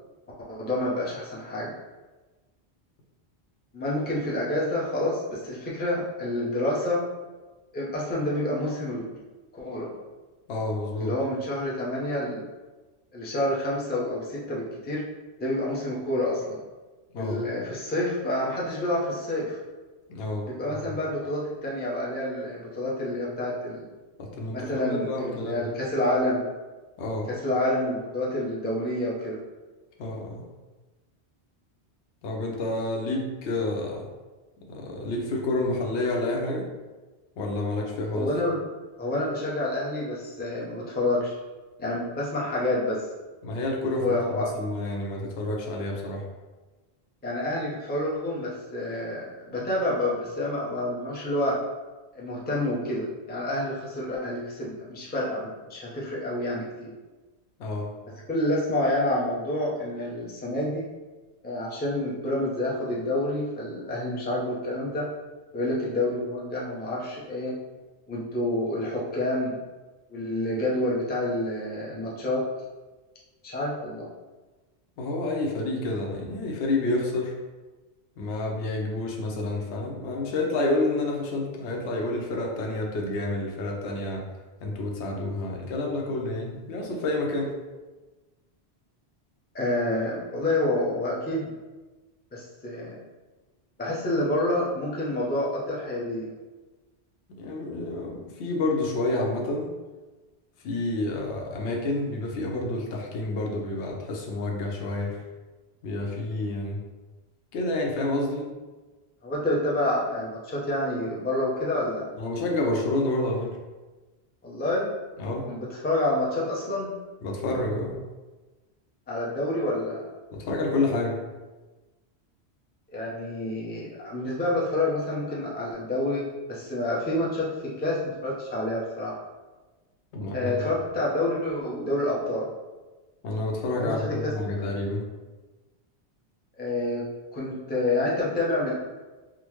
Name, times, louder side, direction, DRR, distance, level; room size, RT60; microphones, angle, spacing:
voice 1, 0.5-1.7 3.7-7.0 7.7-9.0 9.5-9.9 11.0-12.4 13.1-15.0 15.4-16.6 17.1-19.6 20.5-23.9 24.5-26.4 27.3-29.4 38.1-38.6 39.0-41.4 41.8-43.0 44.0-44.5 47.2-51.6 52.1-56.9 58.3-60.8 61.4-65.1 65.5-67.5 68.1-69.5 70.1-72.4 73.4-74.1 89.5-91.5 92.3-93.0 93.8-96.3 109.2-112.1 114.4-114.9 115.4-116.9 119.1-120.1 122.9-126.2 126.5-129.2 130.3-132.5 133.7-134.6 136.6-137.1 137.3-138.7, left 1 dB, 15° left, -6 dB, 0.4 m, -28 dB
voice 2, 10.5-11.1 17.1-17.4 20.1-20.5 24.2-25.7 27.0-27.3 30.0-30.4 32.2-34.0 34.7-36.7 37.4-38.3 43.4-46.3 57.6-57.9 75.0-77.4 78.2-84.2 84.6-87.5 97.4-99.7 100.6-105.2 105.8-106.8 107.5-108.4 112.2-113.6 115.2-115.5 117.2-118.0 120.3-121.2 130.1-130.7 133.2-135.1, left 2 dB, 85° left, 0 dB, 0.9 m, -29 dB
3.6 x 2.1 x 3.0 m, 1.2 s
omnidirectional pair, 1.1 m